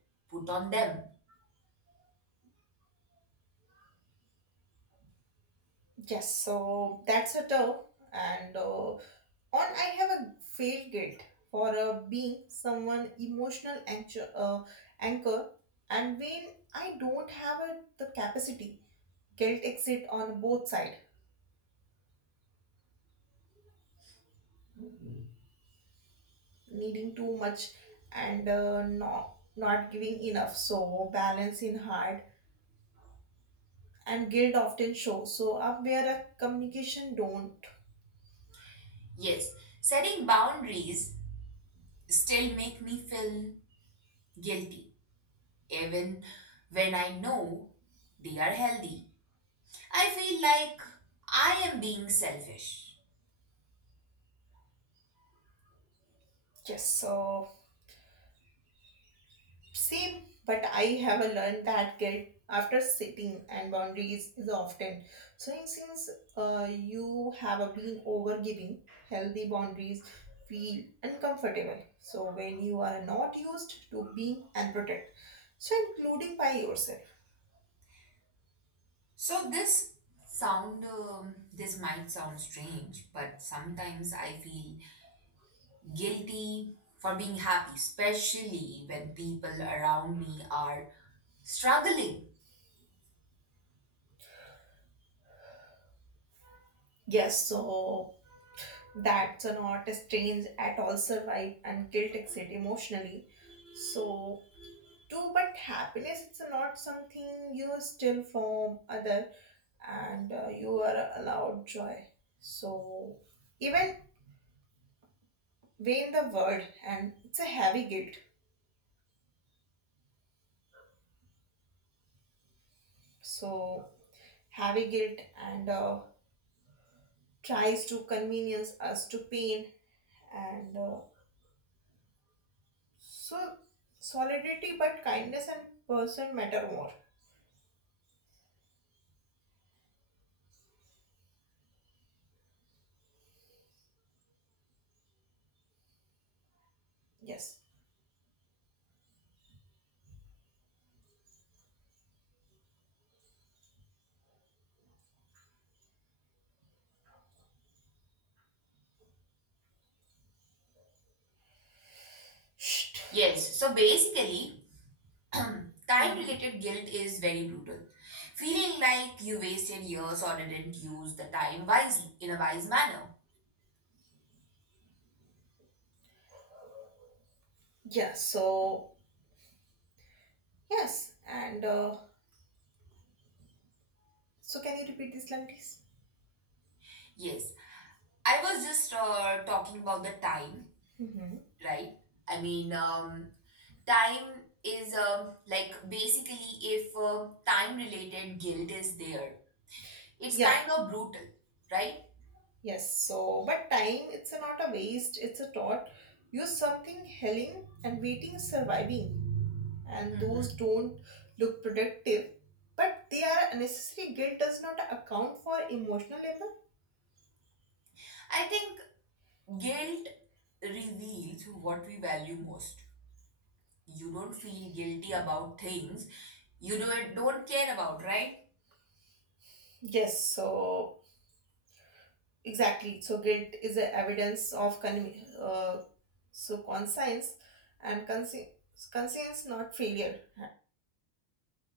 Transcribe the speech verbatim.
put on them. Yes, so that's a tough. And uh, on, I have a feel guilt for uh, being someone emotional anchor, uh, anchor, and when I don't have uh, the capacity, guilt exit on both sides. Needing too much and uh, not not giving enough. So balance in hard and guilt often shows. So up where a communication don't. Yes, setting boundaries still make me feel guilty, even when I know they are healthy. I feel like I am being selfish. Yes, so same, but I have learned that guilt after setting and boundaries is often. So since uh, you have a been overgiving, healthy boundaries feel uncomfortable. So when you are not used to being and protect, so including by yourself. So this sound um, this might sound strange, but sometimes I feel guilty for being happy, especially when people around me are struggling. Yes, so that's not strange at all. Survive and guilt exit emotionally. So too, but happiness it's not something you steal from other, and uh, you are allowed joy. So even when the word and it's a heavy guilt. So heavy guilt and uh, tries to convenience us to pain and uh, so solidarity, but kindness and person matter more. Yes. Yes, so basically, time related guilt is very brutal. Feeling like you wasted years or didn't use the time wisely in a wise manner. Yeah. So yes, and uh, so can you repeat this line, please? Yes, I was just uh, talking about the time, right? I mean, um, time is um, like basically if uh, time related guilt is there, it's Yeah. kind of brutal, right? Yes. So, but time it's a not a waste. It's a thought. Use something healing and waiting, surviving, and those don't look productive, but they are unnecessary. Guilt does not account for emotional labor. I think guilt reveals what we value most. You don't feel guilty about things you don't, don't care about, right? Yes. So exactly. So guilt is a evidence of con- uh, so conscience and conscience, conscience not failure.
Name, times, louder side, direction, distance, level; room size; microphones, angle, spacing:
voice 1, 0.3-1.1 38.5-38.9 39.1-41.1 42.1-43.6 44.4-44.9 45.7-47.7 48.2-49.0 49.7-51.0 51.3-52.9 68.9-69.0 79.2-79.9 80.3-85.0 85.8-86.7 87.0-90.9 91.4-92.3 96.4-96.6 98.5-99.0 103.5-104.1 104.6-104.7 163.1-164.6 165.3-173.1 186.8-187.9 188.2-190.7 191.6-191.9 192.3-193.3 193.6-199.4 199.7-201.3 201.7-202.0 207.8-210.6 218.0-218.8 219.5-220.1 220.6-222.7 223.9-228.4, right 1 dB, 65° right, 1.2 m, -33 dB
voice 2, 6.0-7.8 8.1-9.2 9.5-11.2 11.5-12.4 12.6-15.5 15.9-18.7 19.4-21.0 24.8-25.3 26.7-29.3 29.6-32.2 34.1-37.7 38.6-38.7 56.6-57.5 57.9-58.0 59.7-62.2 62.5-68.8 69.1-70.2 70.5-77.0 94.2-94.6 95.4-95.7 97.1-98.1 98.6-103.5 103.7-104.4 105.1-109.5 109.8-112.1 112.4-113.1 113.6-114.0 115.8-118.2 120.7-120.8 123.2-123.9 124.1-126.1 127.4-129.7 130.3-131.0 133.0-133.5 134.0-136.9 147.2-147.5 161.8-163.2 166.0-166.1 168.1-168.2 172.3-172.4 176.3-176.9 177.8-178.8 180.7-182.0 184.4-185.7 191.0-191.4 199.8-200.0 200.3-200.6 202.6-209.1 209.8-212.3 212.8-216.5 224.4-224.5 225.1-225.2 229.4-230.9 231.9-232.0 232.4-235.8 236.3-237.6 237.8-238.4 238.8-240.5, right 2 dB, 40° right, 0.7 m, -33 dB
3.5 x 2.1 x 3.6 m
omnidirectional pair, 1.1 m